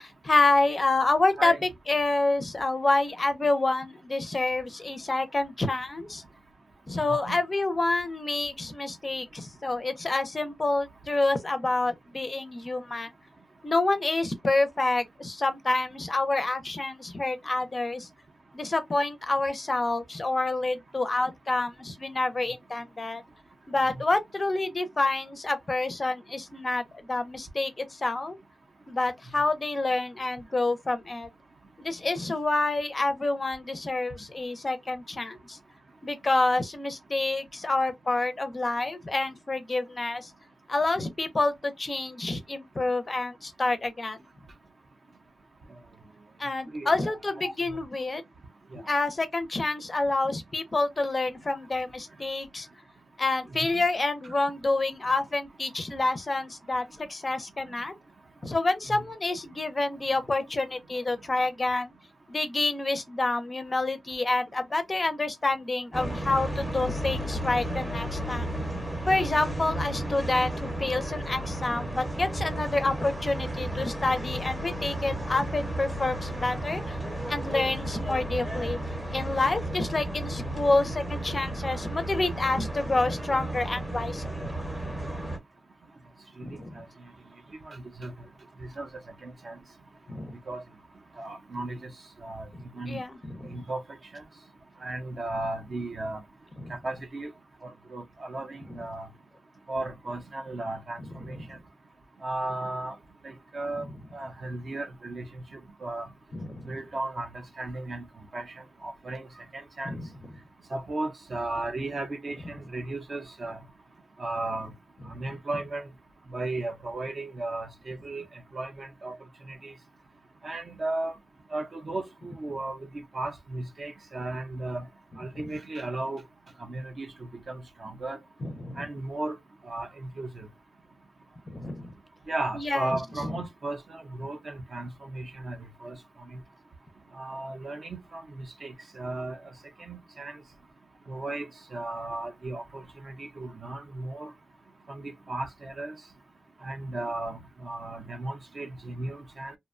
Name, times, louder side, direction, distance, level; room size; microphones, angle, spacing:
voice 1, 0.0-6.2 6.9-13.1 13.6-18.1 18.5-23.2 23.7-26.8 27.1-28.4 28.9-31.3 31.8-35.6 36.0-40.3 40.7-44.2 46.4-48.2 48.8-52.7 53.2-57.9 58.4-61.9 62.3-68.5 69.1-77.0 77.3-78.8 79.1-84.4 86.4-86.8 90.1-90.3 92.9-93.6 96.6-96.7 106.3-106.7 109.9-110.1 125.4-125.5 128.4-128.9 131.5-131.9 132.5-133.3, left 2 dB, 25° left, 0.5 m, -28 dB
voice 2, 6.9-7.4 46.7-47.2 48.7-48.8 53.7-53.8 58.9-59.0 86.4-86.8 87.7-88.1 88.6-88.9 89.2-89.6 90.5-90.6 91.2-91.9 92.2-92.5 92.8-93.0 93.5-93.8 94.1-94.2 94.8-96.2 96.7-97.3 97.6-99.1 99.7-101.6 102.2-103.0 103.2-103.9 104.1-106.1 106.7-108.0 108.3-109.3 109.5-110.0 110.7-113.6 114.2-114.7 115.1-115.9 116.3-118.2 118.5-119.2 119.5-119.7 120.4-121.2 121.5-122.9 123.1-124.9 125.2-126.2 126.6-127.1 127.5-128.2 128.8-129.4 129.6-130.5 132.3-136.0 136.3-136.4 137.1-139.4 139.8-140.4 141.1-141.5 141.7-144.3 144.9-145.9 146.6-149.6, right 2 dB, 40° right, 0.5 m, -35 dB
sound 1, 65.9-85.4, right 1 dB, 5° right, 0.7 m, -33 dB
2.6 x 2.1 x 2.4 m
wide cardioid pair, 145°, 0 cm